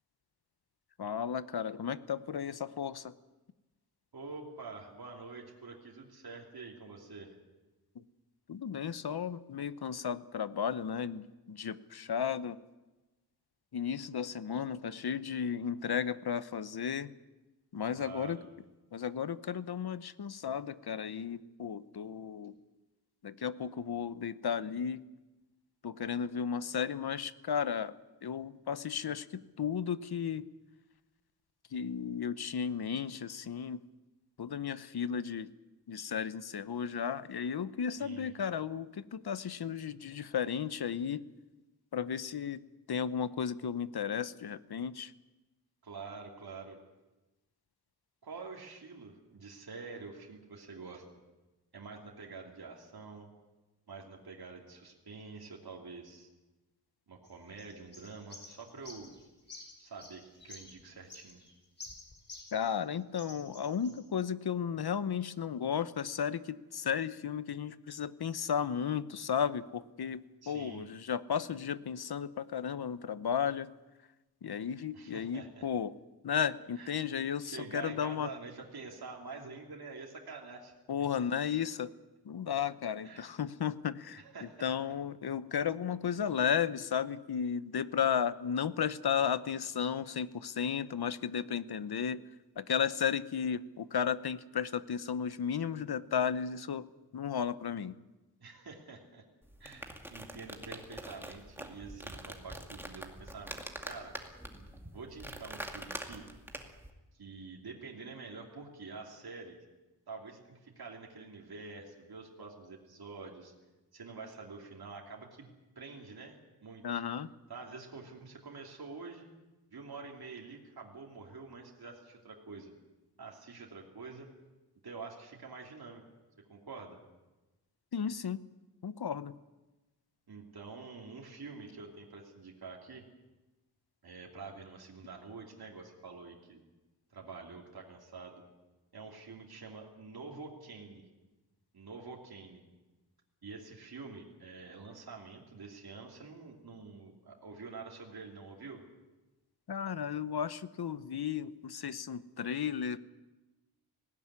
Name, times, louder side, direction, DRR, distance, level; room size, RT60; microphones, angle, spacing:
voice 1, 1.0-3.1 7.9-8.0 8.5-12.6 13.7-17.1 17.7-18.4 18.9-22.6 23.2-25.0 25.8-30.5 31.7-33.8 34.4-35.5 35.9-41.2 41.9-42.6 42.9-45.1 62.5-73.7 74.4-75.9 76.2-78.3 80.9-81.9 82.2-84.2 84.6-92.2 92.6-96.9 97.1-97.9 116.8-117.3 127.9-128.4 128.8-129.4 149.7-153.0, left 7 dB, 65° left, 15 dB, 0.9 m, -34 dB
voice 2, 4.1-7.3 17.9-18.4 38.0-38.3 45.8-46.8 48.2-51.0 51.7-53.3 53.9-56.3 57.1-59.1 59.8-61.4 70.4-70.9 74.9-75.7 76.8-77.1 77.4-80.7 83.0-83.3 84.2-84.7 98.4-99.2 99.6-104.1 104.9-106.3 107.1-109.6 110.1-113.5 113.9-115.5 115.8-116.8 117.5-119.3 119.7-122.7 123.2-124.3 124.8-126.0 126.5-127.0 130.3-133.0 134.0-136.6 137.1-138.4 138.9-141.1 141.7-142.6 143.4-148.8, right 4 dB, 65° right, 0 dB, 2.9 m, -47 dB
pajaritos hifi, 57.2-62.9 63.2-64.1, left 3 dB, 25° left, 4.7 m, -51 dB
sound 1, 99.4-106.9, right 1 dB, 5° right, 2.2 m, -45 dB
19.5 x 17.0 x 9.7 m, 1.1 s
wide cardioid pair, 140°, 40 cm